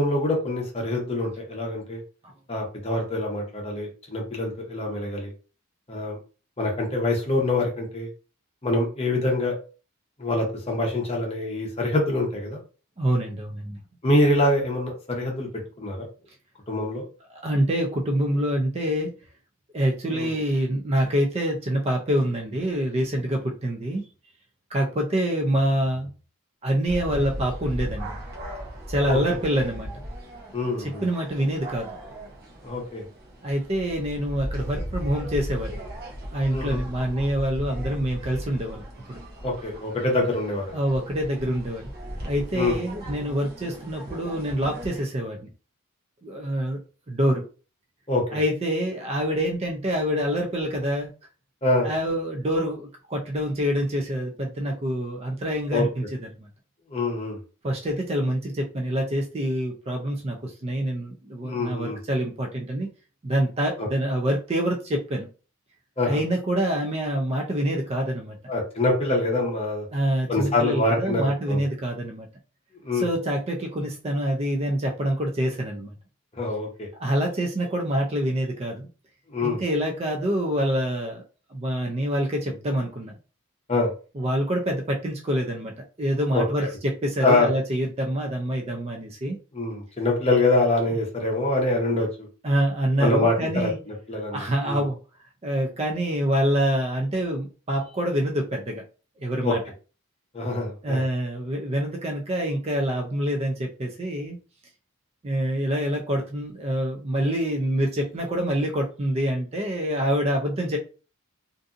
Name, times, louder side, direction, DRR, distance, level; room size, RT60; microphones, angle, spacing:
voice 1, 0.0-2.0 2.5-5.3 5.9-6.2 6.6-8.1 8.6-9.6 10.2-12.6 14.0-15.5 15.8-16.1 16.7-17.0 20.1-20.3 29.1-29.2 30.5-31.0 32.6-33.0 36.5-36.8 39.4-40.8 42.5-42.8 48.1-48.4 51.6-51.9 55.7-55.8 56.9-57.4 61.4-62.0 63.8-63.9 66.0-66.2 68.5-69.8 70.3-71.7 72.8-73.1 76.4-76.9 79.3-79.6 83.7-83.9 86.3-86.7 87.2-87.5 89.5-92.3 93.0-93.7 94.1-94.8 99.4-99.5 100.3-101.0, left 2 dB, 25° left, -1 dB, 0.8 m, -25 dB
voice 2, 13.0-13.8 17.3-19.1 19.7-24.1 24.7-26.1 26.6-28.2 28.9-29.9 30.8-31.9 33.4-35.7 36.3-38.8 39.1-39.2 40.7-41.9 42.2-45.4 46.2-46.8 47.1-47.4 48.3-51.1 51.8-56.0 56.4-56.5 57.6-62.9 63.2-65.3 66.1-68.4 69.9-72.3 72.9-75.9 77.0-78.9 79.4-81.2 81.5-83.1 84.2-85.7 86.0-89.4 92.4-93.8 94.3-95.0 95.4-98.8 99.2-99.6 100.8-104.4 105.2-110.8, equal, 30° right, 1 dB, 0.4 m, -26 dB
sound 1, 26.9-45.0, equal, 45° right, 0.8 m, -37 dB
2.6 x 2.6 x 2.4 m, 0.35 s
head